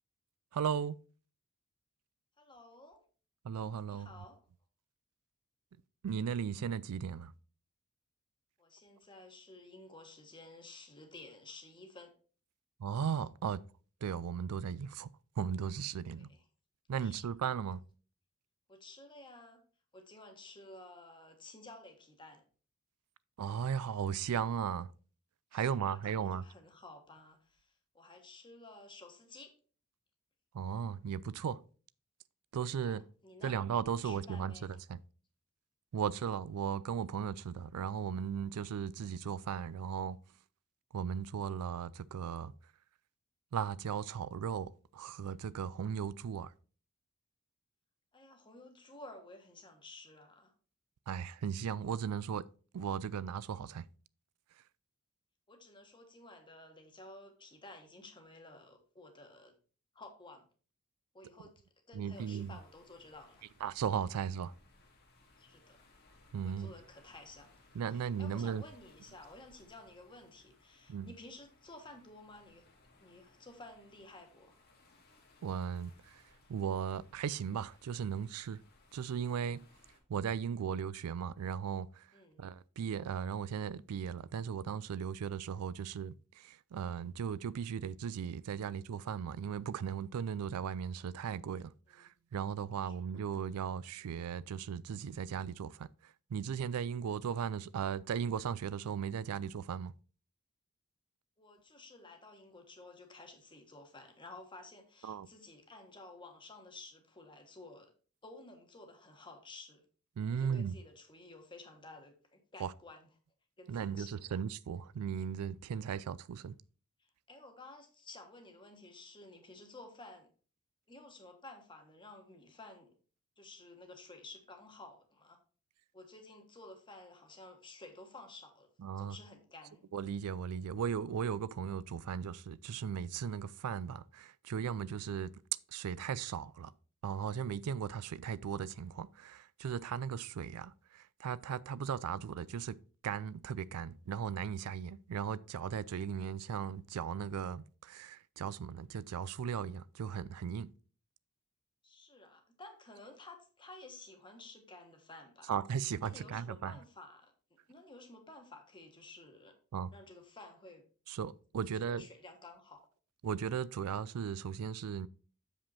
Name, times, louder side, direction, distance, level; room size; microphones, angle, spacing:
voice 1, 0.5-1.0 3.4-4.1 6.0-7.3 12.8-13.6 14.0-15.1 15.4-16.3 16.9-17.8 23.4-24.9 25.5-26.5 30.5-31.6 32.5-33.0 33.4-35.0 35.9-40.2 40.9-42.5 43.5-46.5 51.1-52.4 52.7-53.8 61.9-62.6 63.6-64.5 66.3-66.7 67.7-68.6 70.9-71.1 75.4-76.2 76.5-78.6 78.9-79.6 80.1-82.1 82.4-99.9 105.0-105.3 110.2-110.7 112.6-112.7 113.7-116.6 128.8-129.2 129.9-135.4 135.7-136.7 137.0-142.8 143.0-150.7 155.5-156.8 159.7-159.9 161.1-162.1 163.2-165.1, right 7 dB, 80° right, 0.4 m, -37 dB
voice 2, 2.4-3.0 3.9-4.4 8.6-12.1 16.1-16.4 17.0-17.2 18.7-19.6 19.9-22.4 25.5-29.5 32.7-33.6 33.9-34.7 48.1-50.5 55.5-59.5 59.9-60.5 61.1-61.5 61.9-63.5 65.4-65.9 66.4-67.5 67.9-72.6 73.0-74.6 80.5-80.8 82.1-82.4 91.9-92.1 92.8-93.0 101.4-107.9 108.2-109.8 110.3-113.1 113.6-114.4 115.7-115.9 117.0-120.3 120.9-122.9 123.4-125.4 125.9-128.7 129.0-129.9 151.8-155.5 156.0-157.3 157.7-159.5 159.9-160.8 161.7-162.9, left 2 dB, 20° left, 1.3 m, -53 dB
sound 1, 62.1-80.0, left 2 dB, 45° left, 1.6 m, -65 dB
7.3 x 5.2 x 4.1 m
head